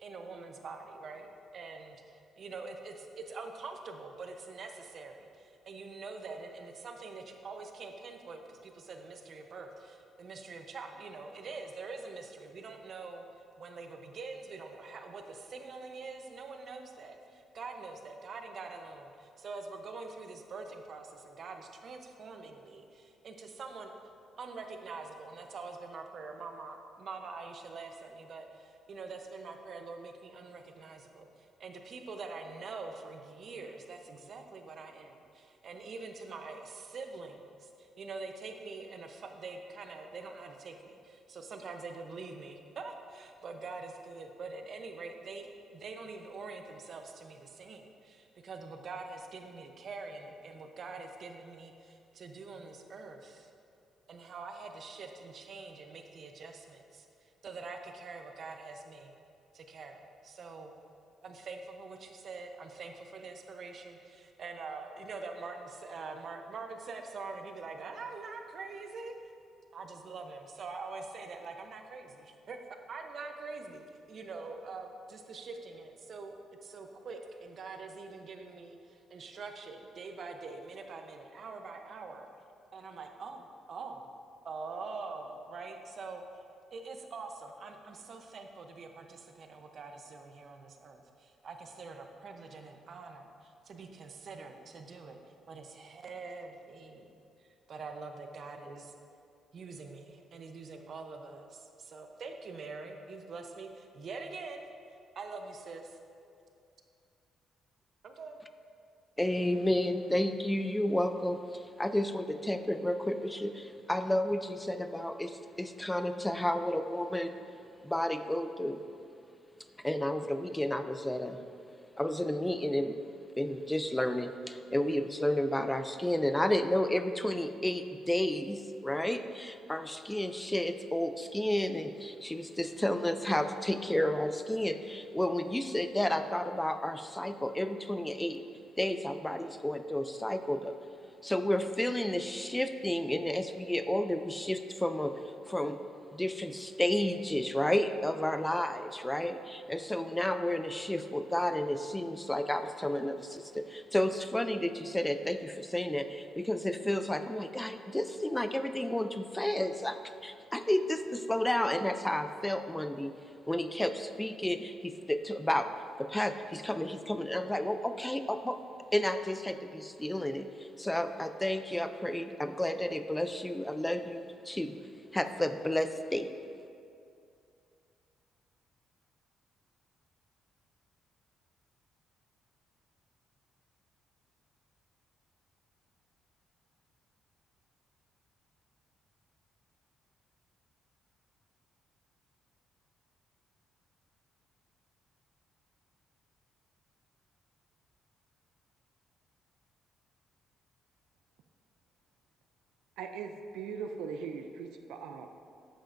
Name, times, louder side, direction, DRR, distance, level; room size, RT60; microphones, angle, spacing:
voice 1, 0.0-13.3 13.6-23.9 24.4-53.5 54.1-57.1 57.4-59.1 59.5-60.7 61.2-69.1 69.7-72.6 72.9-76.4 76.6-82.3 82.7-84.1 84.4-86.2 86.7-95.2 95.5-97.1 97.4-98.9 99.5-104.7 105.1-106.0 108.0-108.4, right 4 dB, 55° right, 5 dB, 0.7 m, -45 dB
voice 2, 109.2-117.3 117.8-118.8 119.8-121.4 122.0-123.0 123.4-138.4 138.8-140.7 141.2-145.1 145.5-145.8 146.1-160.0 160.2-163.1 163.5-165.7 166.0-168.6 168.9-174.7 175.1-176.3, left 1 dB, 10° left, 9 dB, 0.3 m, -31 dB
voice 3, 203.0-205.3, right 6 dB, 90° right, 6 dB, 0.4 m, -40 dB
10.0 x 7.3 x 2.6 m, 2.5 s
cardioid pair, 90°, 0 cm